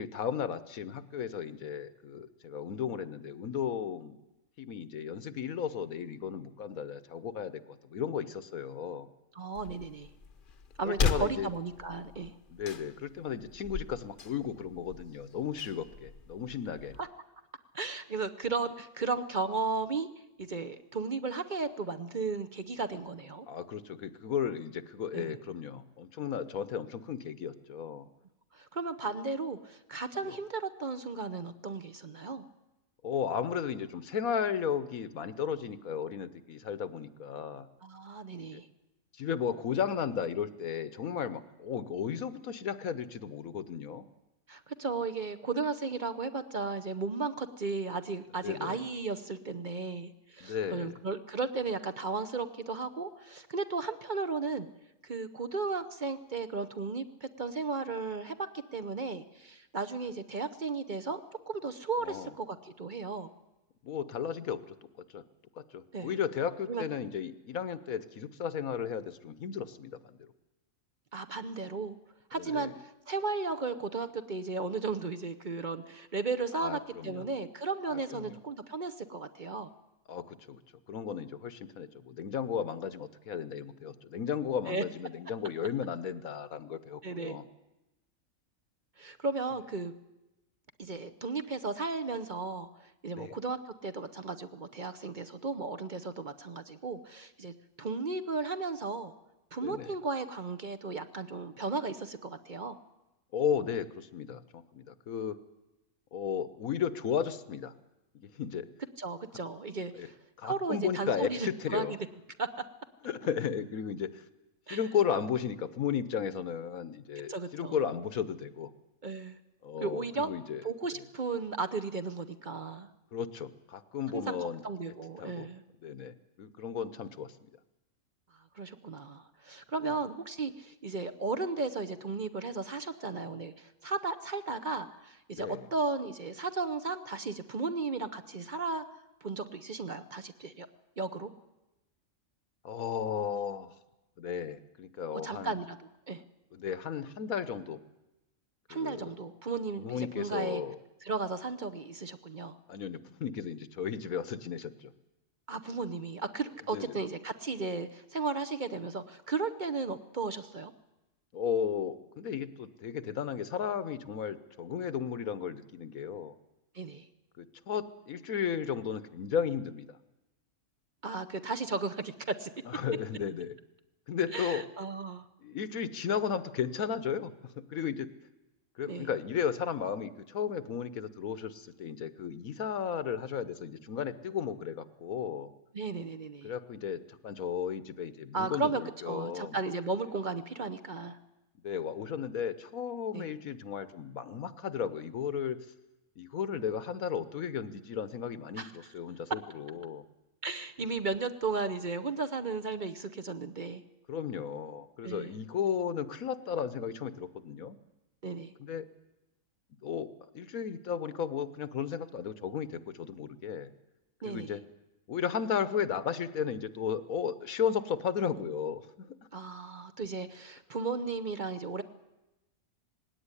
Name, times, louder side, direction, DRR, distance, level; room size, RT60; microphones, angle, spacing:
voice 1, 0.0-4.2 4.6-9.1 10.8-11.5 12.5-16.9 23.5-28.1 30.2-30.3 33.0-37.7 38.4-38.6 39.1-44.1 48.4-48.8 50.4-50.9 62.0-62.3 63.8-64.8 65.1-65.2 65.6-70.3 72.4-72.7 76.5-77.3 77.9-78.4 80.1-80.6 80.9-87.4 93.1-93.3 99.6-99.9 103.3-105.4 106.1-107.7 108.1-108.7 109.9-110.1 110.4-111.9 113.0-114.2 114.7-118.7 119.6-120.6 123.1-124.6 125.2-125.5 125.8-127.3 129.8-129.9 135.3-135.7 142.6-143.7 144.2-145.6 146.5-147.8 148.7-149.1 149.8-150.8 152.7-154.9 156.7-156.9 161.3-166.3 167.4-169.9 172.7-173.5 174.1-174.7 175.4-178.1 178.8-185.5 186.4-189.6 191.6-195.6 196.2-200.0 204.1-207.8 208.6-208.8 209.8-213.7 214.2-214.6 215.1-219.2, left 8 dB, 85° left, 14 dB, 1.4 m, -34 dB
voice 2, 9.3-10.1 10.8-12.4 17.0-17.1 17.7-20.1 20.4-23.4 25.1-25.4 28.5-32.4 37.8-38.7 44.5-54.7 55.0-61.2 61.5-63.3 65.9-66.1 66.7-66.8 71.1-72.0 72.3-72.7 73.1-79.7 84.7-84.8 87.0-87.4 89.0-89.9 90.8-99.1 99.5-102.8 109.0-110.1 110.4-112.0 112.4-112.5 114.7-114.8 117.3-117.8 119.0-119.4 119.8-120.3 120.6-122.9 124.1-125.6 128.6-138.8 139.2-140.7 141.0-141.3 145.1-145.8 146.1-146.2 148.7-150.6 151.0-152.6 155.5-160.7 166.7-167.1 171.0-172.5 174.3-175.2 178.9-179.1 185.7-186.5 188.3-191.2 193.1-193.3 198.6-198.7 200.4-203.8 205.0-205.4 208.2-208.5 214.2-214.6 219.3-221.8, right 4 dB, 40° right, 11 dB, 0.9 m, -35 dB
sound 1, 9.5-17.0, left 5 dB, 45° left, 0.9 m, -38 dB
19.0 x 17.0 x 9.8 m, 0.98 s
omnidirectional pair, 1.4 m